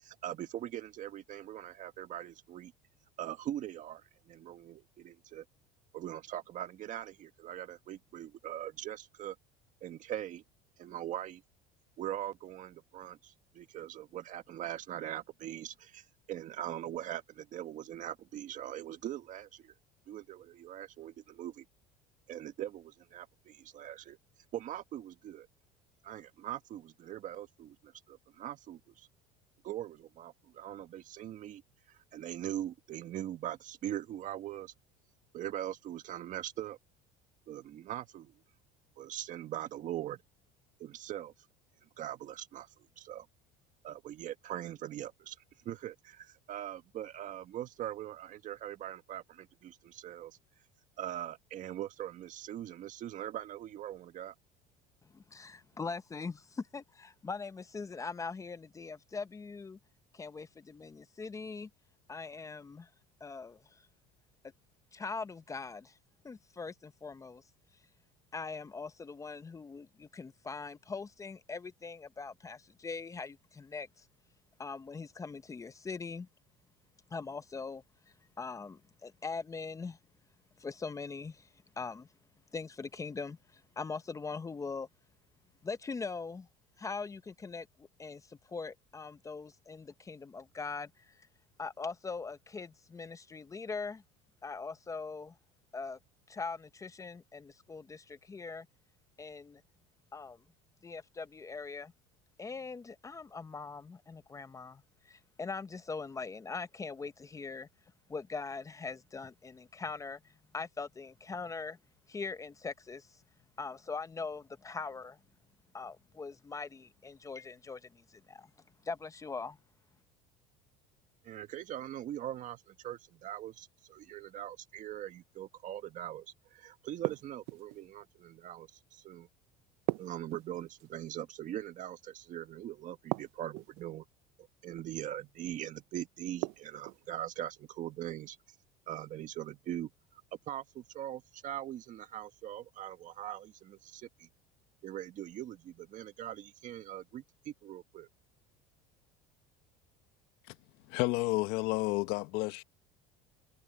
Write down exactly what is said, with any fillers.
Uh, before we get into everything, we're going to have everybody just greet uh, who they are, and then we're going to get into what we're going to talk about and get out of here. Because I got to wait with uh, Jessica and Kay and my wife. We're all going to brunch because of what happened last night at Applebee's. And I don't know what happened. The devil was in Applebee's, y'all. It was good last year. We went there with you last year when we did the movie. And the devil was in Applebee's last year. Well, my food was good. I ain't, my food was good. Everybody else's food was messed up. But my food was, glory was on my food. I don't know if they seen me and they knew they knew by the spirit who I was. But everybody else's food was kind of messed up. But my food was sent by the Lord himself. And God blessed my food. So, uh, but yet praying for the others. uh, but uh, we'll start with, I enjoy how everybody on the platform introduce themselves. Uh, and we'll start with Miss Susan. Miss Susan, let everybody know who you are, woman of God. Blessings. My name is Susan. I'm out here in the D F W. Can't wait for Dominion City. I am uh, a child of God, first and foremost. I am also the one who you can find posting everything about Pastor Jay, how you can connect um, when he's coming to your city. I'm also um, an admin for so many um, things for the kingdom. I'm also the one who will let you know how you can connect and support um, those in the kingdom of God. I'm also a kids ministry leader. I also uh, child nutrition in the school district here in um, D F W area. And I'm a mom and a grandma. And I'm just so enlightened. I can't wait to hear what God has done in Encounter. I felt the encounter here in Texas. Um, so I know the power uh, was mighty in Georgia, and Georgia needs it now. God bless you all. And in case y'all don't know, we are launched in the church in Dallas. So you're in the Dallas area, you feel called to Dallas. Please let us know, because we're going to be launching in Dallas soon. Um, we're building some things up. So if you're in the Dallas, Texas area, man, we would love for you to be a part of what we're doing in the uh, D and the big D. And uh, God's got some cool things uh, that he's going to do. Apostle Charles Chowie's in the house, y'all, out of Ohio. He's in Mississippi. They're ready to do a eulogy. But, man of God, you can uh, greet the people real quick. Hello, hello. God bless you.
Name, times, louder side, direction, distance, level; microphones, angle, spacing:
voice 1, 0.0-2.7 3.2-5.5 5.9-9.4 9.8-10.4 10.8-11.4 12.0-19.7 20.1-21.7 22.3-24.2 24.5-25.5 26.0-29.1 29.6-31.6 31.9-34.7 35.3-36.8 37.5-38.3 39.0-40.2 40.8-41.3 42.0-43.3 43.8-45.4 45.7-50.4 51.0-54.3 121.2-129.3 130.0-134.1 134.4-138.4 138.9-140.2 140.5-144.3 144.8-148.1, right 12 dB, 50° right, 1.7 m, -41 dB
voice 2, 55.0-59.8 60.1-61.7 62.1-62.9 63.2-63.9 64.9-66.0 66.2-67.4 68.3-74.1 74.6-76.3 77.1-80.0 80.6-81.5 81.8-82.1 82.5-84.9 85.6-86.5 86.8-91.3 91.6-94.0 94.4-95.4 95.7-96.0 96.3-98.7 99.2-99.6 100.1-100.4 100.8-101.9 102.4-107.7 108.1-111.8 112.1-113.2 113.6-115.2 115.7-118.5 118.8-119.6, left 4 dB, 20° left, 0.8 m, -42 dB
sound 1, 127.0-127.8 129.9-130.9 133.1-133.9 136.4-137.1, right 25 dB, 75° right, 0.5 m, -37 dB
voice 3, 150.9-152.6, left 21 dB, 70° left, 1.0 m, -31 dB
supercardioid pair, 120°, 18 cm